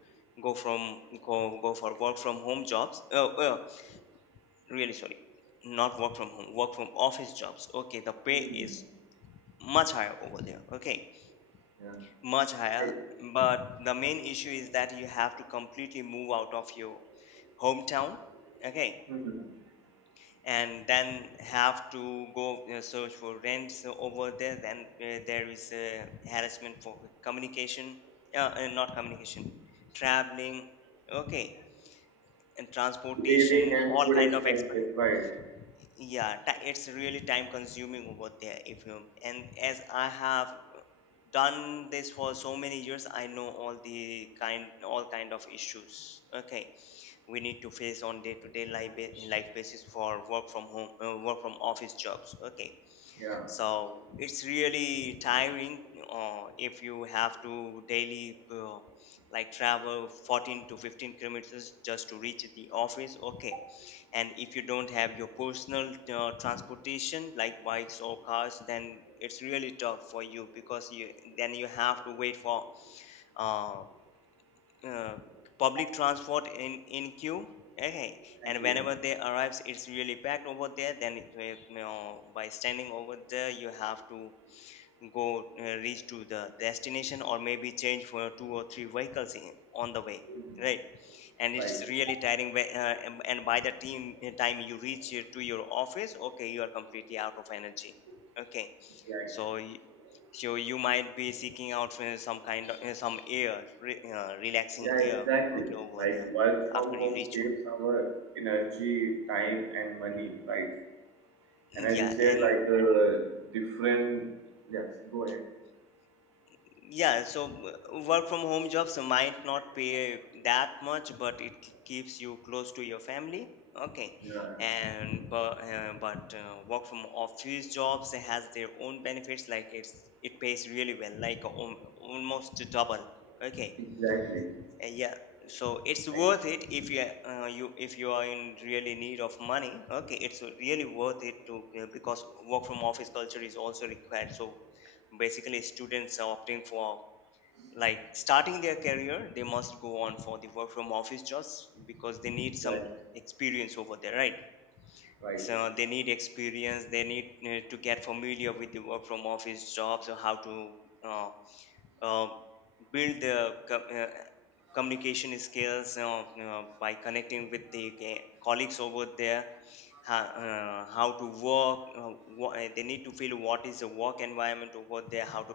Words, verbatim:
go from go go for work from home jobs. Uh, uh, really sorry, not work from home, work from office jobs. Okay, the pay is much higher over there. Okay, much higher. But the main issue is that you have to completely move out of your hometown. Okay, and then have to go uh, search for rents over there. Then uh, there is uh, harassment for communication, uh, uh, not communication, traveling. Okay, and transportation, Daily and all food kind of expense. expenses, right? Yeah, ti- it's really time consuming over there. If you and as I have done this for so many years, I know all the kind all kind of issues. Okay, we need to face on day to day life ba- life basis for work from home, uh, work from office jobs. Okay, Yeah. so it's really tiring uh, if you have to daily uh, like travel fourteen to fifteen kilometers just to reach the office. Okay, and if you don't have your personal uh, transportation like bikes or cars, then it's really tough for you, because you then you have to wait for uh, uh, public transport in in queue. Okay, and whenever they arrives, it's really packed over there. Then it, uh, you know, by standing over there, you have to go uh, reach to the destination, or maybe change for two or three vehicles in, on the way, right? And it's Right. really tiring whe- uh, and and by the team uh, time you reach here to your office, okay, you are completely out of energy. Okay, so Right. y- so you might be seeking out for some kind of uh, some air, re- uh, relaxing Yeah, air. exactly. Okay, over Like there work from after you home reach home. saves our energy, time, and money, right? And as you Yeah, said, and like uh, different. Yes, go ahead. yeah, so uh, work from home jobs might not pay that much, but it keeps you close to your family. Okay, Yeah, and but uh, but uh, work from office jobs has their own benefits. Like it's it pays really well, like um, almost double. Okay, exactly. uh, yeah, so it's And worth it if you uh, you if you are in really need of money. Okay, it's really worth it to uh, because work from office culture is also required. So basically students are opting for like starting their career, they must go on for the work from office jobs because they need some right, experience over there, right? right. So they need experience, they need uh, to get familiar with the work from office jobs, or how to uh, uh, build the co- uh, communication skills uh, uh, by connecting with the uh, colleagues over there, how, uh, how to work uh, wha- uh, they need to feel what is the work environment over there, how to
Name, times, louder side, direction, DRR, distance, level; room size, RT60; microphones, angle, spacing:
voice 1, 0.4-4.0 4.7-5.1 5.6-8.8 9.6-11.3 12.2-12.9 13.2-18.2 18.6-18.9 20.2-27.9 28.3-29.5 29.9-30.6 31.1-31.5 31.8-32.0 32.6-34.8 36.0-40.8 41.3-52.7 53.0-73.8 74.8-75.2 75.6-77.5 77.8-90.2 90.6-97.9 98.4-99.8 100.3-105.3 105.5-106.3 106.9-107.3 111.7-112.5 116.8-123.5 123.7-129.9 130.4-133.0 133.4-133.7 134.8-144.5 144.8-147.0 147.7-152.8 153.4-154.3 154.9-160.7 161.0-161.7 162.0-162.3 162.9-164.2 164.7-175.5, left 12 dB, 50° left, 14 dB, 0.6 m, -34 dB
voice 2, 33.3-35.3 53.2-53.5 78.4-78.7 90.3-90.6 91.6-91.7 99.1-99.3 104.8-105.7 106.0-108.1 108.4-110.7 111.8-113.2 113.5-114.2 114.7-114.8 115.1-115.4 124.2-124.6 134.0-134.4 136.1-136.2 152.6-152.8 155.2-155.5, right 4 dB, 75° right, 5 dB, 1.3 m, -29 dB
7.8 x 7.3 x 7.6 m, 1.2 s
figure-of-eight pair, 60°, 14 cm